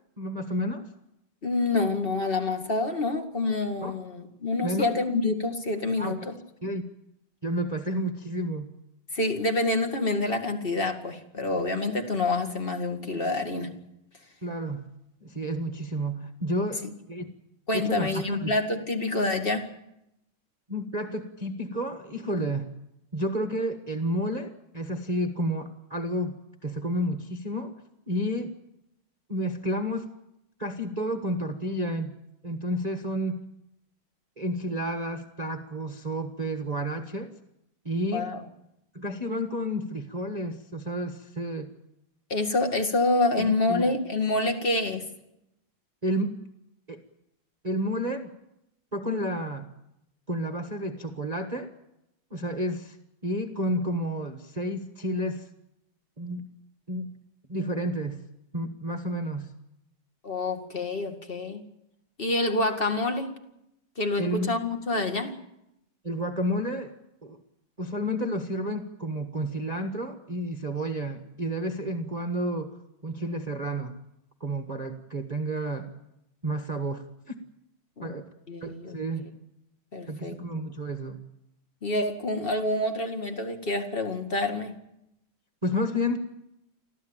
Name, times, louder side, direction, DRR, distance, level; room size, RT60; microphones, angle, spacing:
voice 1, 0.2-0.9 3.8-4.0 4.6-4.9 6.0-6.2 6.6-6.8 7.4-8.7 14.4-14.9 15.2-16.8 17.1-17.3 17.7-18.5 20.7-22.7 23.1-27.8 28.1-28.5 29.3-30.1 30.6-32.2 32.4-33.4 34.4-37.3 37.8-38.3 38.9-41.7 43.4-43.9 46.0-46.4 46.9-47.0 47.6-48.3 48.9-49.7 50.3-51.7 52.3-53.0 53.2-55.5 56.2-56.4 56.9-57.1 57.5-58.2 58.5-59.5 64.2-64.5 66.0-66.9 67.2-67.4 67.8-72.8 73.0-73.9 74.4-75.9 76.4-77.0 78.0-78.3 78.6-79.2 80.1-81.2 85.6-86.3, equal, 25° right, 5 dB, 1.2 m, -31 dB
voice 2, 1.4-6.3 9.1-13.7 17.7-19.7 38.1-38.4 42.3-45.1 60.2-61.7 62.2-63.3 64.0-65.3 78.0-78.2 78.5-79.0 79.9-80.4 81.8-84.7, left 2 dB, 25° left, 5 dB, 2.1 m, -27 dB
25.0 x 15.0 x 8.9 m, 0.85 s
omnidirectional pair, 2.2 m